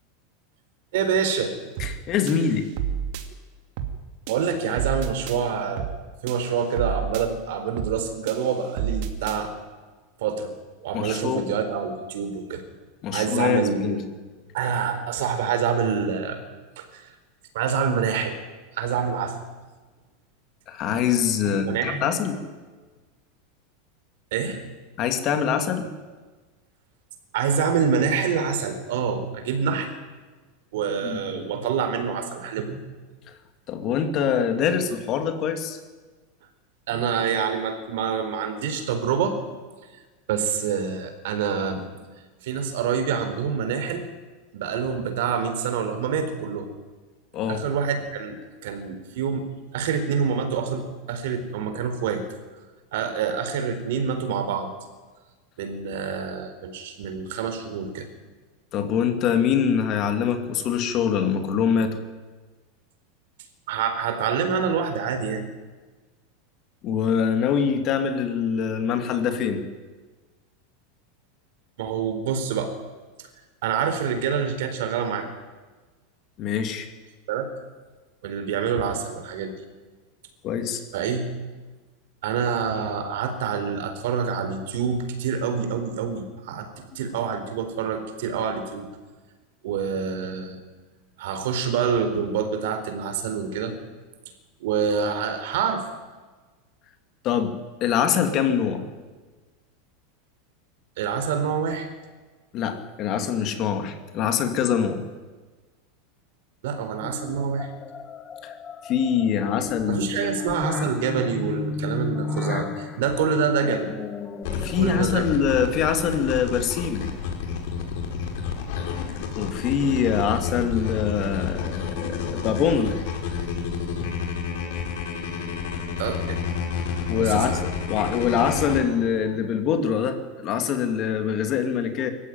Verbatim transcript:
ايه يا باشا؟ يا زميلي. بقول لك يا عايز اعمل مشروع. في مشروع كده عمال اعمل له دراسه جدوى بقالي بتاع فتره، وعمال اشوف مشروع فيديوهات على اليوتيوب وكده. عايز مشروع ايه يا اعمل زميلي؟ آه يا صاحبي، عايز اعمل عايز اعمل مناحي. عايز اعمل عسل. عايز تعمل مناحي. عسل؟ ايه؟ عايز تعمل عسل؟ عايز اعمل مناحل عسل، اه اجيب نحل و... واطلع منه عسل احلبه. طب وانت دارس الحوار ده كويس؟ انا يعني ما, ما, ما عنديش تجربه، بس آه، انا في ناس قرايبي عندهم مناحل بقالهم بتاع مية سنه، ولا هم ماتوا كلهم. اخر اه. واحد كان كان فيهم، اخر اتنين هم ماتوا، اخر اخر هم كانوا اخوات. آ- آ- اخر اتنين ماتوا مع بعض من آ، من ش- من خمس شهور كده. طب وانت مين هيعلمك اصول الشغل لما كلهم ماتوا؟ ه- هتعلمها انا لوحدي عادي يعني. وناوي تعمل المنحل ده فين؟ ما هو بص بقى، انا عارف الرجاله اللي كانت شغاله معايا، ماشي. بالك؟ واللي بيعملوا العسل والحاجات دي. كويس. فايه، انا قعدت على اتفرج على اليوتيوب كتير قوي قوي قوي، قعدت كتير قوي على اليوتيوب، اتفرج كتير قوي على اليوتيوب. وهخش بقى الجروبات بتاعة العسل وكده، وهعرف. طب العسل كام نوع؟ العسل نوع واحد. لا، العسل مش نوع واحد، العسل كذا نوع. لا، هو العسل نوع واحد. في عسل. مفيش حاجة اسمها عسل جبلي والكلام الفظاع ده، ده كل ده دجل. في كل ده عسل دجل. في عسل برسيم. وفي عسل آه، بابونج. طب بص يا وعسل سيدي، وع- والعسل اللي اللي بالبودرة ده العسل اللي بغذاء الملكات.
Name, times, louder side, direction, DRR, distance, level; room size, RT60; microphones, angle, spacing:
voice 1, 0.9-1.5 4.3-6.0 6.2-9.5 10.2-10.5 10.8-12.6 13.1-14.0 14.5-16.4 16.8-17.1 17.5-18.4 18.7-19.4 21.4-22.1 24.3-24.6 27.3-29.9 30.7-32.8 36.9-39.3 40.3-41.8 42.4-44.1 44.5-46.7 47.5-49.5 49.7-52.2 52.9-54.7 55.6-58.1 63.7-65.4 71.8-72.7 73.2-73.3 73.6-75.3 77.3-77.5 78.2-79.5 80.9-81.3 82.2-86.7 86.9-88.9 89.6-90.6 91.2-93.7 94.6-95.8 101.0-101.9 106.6-107.7 109.9-113.9 114.8-115.2 120.2-120.3 126.0-126.4 127.1-127.6, right 6 dB, 70° right, 7 dB, 4.2 m, -26 dB
voice 2, 1.8-2.7 10.9-11.4 13.0-14.0 20.7-22.4 25.0-25.9 31.0-31.4 33.7-35.8 47.3-47.6 58.7-62.0 66.8-69.6 76.4-76.9 80.4-80.8 97.2-98.8 102.5-105.0 108.4-108.5 108.8-110.3 114.5-117.1 119.4-122.9 124.7-124.8 127.1-127.6 127.9-132.1, left 7 dB, 35° left, 7 dB, 2.5 m, -24 dB
minimal drumloop no cymbals, 1.8-2.0 2.3-3.3 3.8-4.0 4.3-5.4 5.8-6.0 6.3-7.3 7.8-8.0 8.3-9.4, right 9 dB, 55° right, 2.7 m, -30 dB
sound 1, 107.0-116.1, left 5 dB, 20° left, 1.4 m, -34 dB
sound 2, 114.4-128.8, left 6 dB, 60° left, 4.6 m, -30 dB
25.0 x 14.5 x 9.5 m, 1.3 s
supercardioid pair, 165°, 0 cm